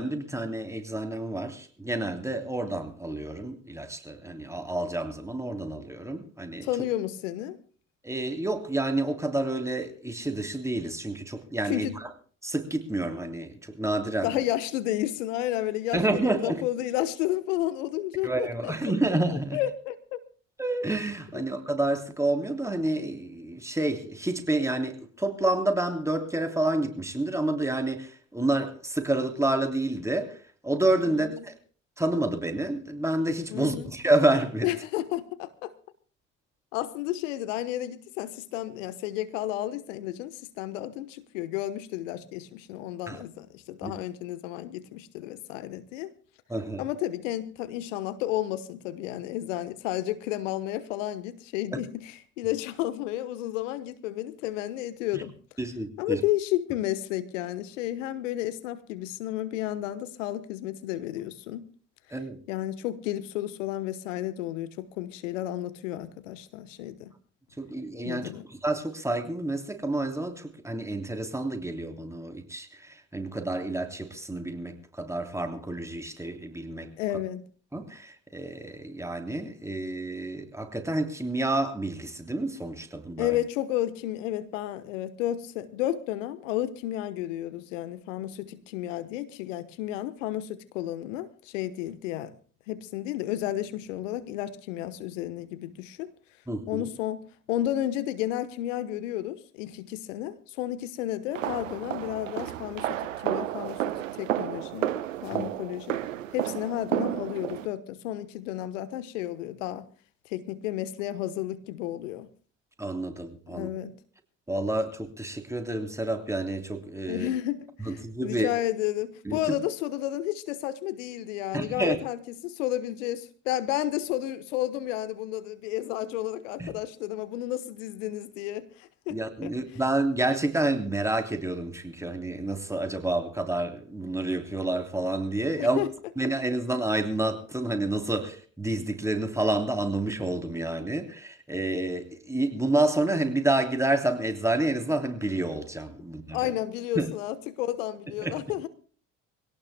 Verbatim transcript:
Bir tane eczanem var. Genelde oradan alıyorum ilaçları. Hani a- alacağım zaman oradan alıyorum. Hani çok Tanıyor mu seni? e, yok yani o kadar öyle içi dışı değiliz. Çünkü çok yani Çünkü sık gitmiyorum hani çok daha nadiren. yaşlı değilsin. Aynen böyle yaşlılık raporu ilaçların falan olunca. Eyvah eyvah. Hani o kadar sık olmuyor da hani şey hiç be yani toplamda ben dört kere falan gitmişimdir ama da yani onlar sık aralıklarla değildi. O dördünde de tanımadı beni. Ben de hiç Hı hı. bozuntuya vermedi. Aslında şeydir, aynı yere gittiysen sistem, yani S G K'lı aldıysan ilacını, sistemde adın çıkıyor. Görmüştür ilaç geçmişini, ondan eza- işte daha önce ne zaman gitmiştir vesaire diye. Ama tabii gen tabii inşallah da olmasın tabii, yani eczane sadece krem almaya falan git, şey değil, ilaç almaya uzun zaman gitmemeni temenni ediyorum. Teşekkür, Ama teşekkür. değişik bir meslek yani, şey, hem böyle esnaf gibisin ama bir yandan da sağlık hizmeti de veriyorsun. Evet. Yani çok gelip soru soran vesaire de oluyor. Çok komik şeyler anlatıyor arkadaşlar şeyde. Çok iyi- yani Nedir? çok güzel, çok saygın bir meslek ama aynı zamanda çok hani enteresan da geliyor bana o hiç hani bu kadar ilaç yapısını bilmek, bu kadar farmakoloji işte bilmek, bu kadar. Evet. Ee, yani e, hakikaten hani kimya bilgisi değil mi sonuçta bunlar? Evet, çok ağır kimya. Evet, ben evet dört dört dönem ağır kimya görüyoruz, yani farmasötik kimya diye ki, yani kimyanın farmasötik olanını, şey değil, diğer hepsini değil de özelleşmiş olarak ilaç kimyası üzerine gibi düşün. Hı Onu hı. son ondan önce de genel kimya görüyoruz ilk iki sene. Son iki senede her dönem birer biraz farmasötik kimya, farmasötik teknoloji, farmakoloji, hepsini her dönem alıyoruz. Dört, son iki dönem zaten şey oluyor, daha teknik ve mesleğe hazırlık gibi oluyor. Anladım, anladım. Evet. Vallahi çok teşekkür ederim Serap yani çok e, anlatıcı Rica bir ederim. Bu arada soruların hiç de saçma değildi yani. Gayet herkesin sorabileceği. Ben, ben de soru sordum yani bunları bir eczacı olarak arkadaşlarıma. Bunu nasıl dizdiniz diye. Yani ben gerçekten hani merak ediyordum çünkü hani nasıl acaba bu kadar bunları yapıyorlar falan diye. Ama beni en azından aydınlattın hani nasıl dizdiklerini falan da anlamış oldum yani. Ee, iyi- bundan sonra hani bir daha gidersem eczaneye en azından hani biliyor olacağım bunları. Aynen, biliyorsun artık, oradan biliyorlar.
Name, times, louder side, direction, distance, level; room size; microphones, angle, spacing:
voice 1, 0.0-6.7 8.0-11.9 12.4-14.3 15.9-16.6 18.2-19.6 20.6-30.4 30.6-31.6 32.0-34.7 43.1-43.2 43.8-43.9 46.5-46.8 55.1-55.2 55.6-56.2 62.1-62.4 67.6-68.3 68.6-76.9 77.7-83.3 96.5-96.9 105.3-105.4 112.8-113.7 114.5-117.3 117.8-118.5 119.2-119.4 121.5-122.0 126.6-126.7 129.1-135.8 136.2-146.5 146.9-147.1 148.2-148.4, right 2 dB, 5° right, 3.2 m, -29 dB
voice 2, 6.6-7.6 11.6-12.0 14.2-18.7 19.5-20.2 21.3-21.4 31.1-31.4 33.5-33.9 34.6-35.7 36.7-46.1 46.8-55.4 56.0-61.7 62.5-67.1 68.0-68.5 77.0-77.4 83.2-92.4 92.7-96.1 96.7-104.9 105.2-106.0 106.3-109.8 110.2-112.3 113.5-113.9 117.1-129.5 135.6-135.9 146.3-148.7, left 13 dB, 75° left, 1.1 m, -32 dB
sound 1, 101.3-107.7, right 13 dB, 85° right, 0.9 m, -32 dB
25.0 x 17.5 x 2.2 m
hypercardioid pair, 55°, 38 cm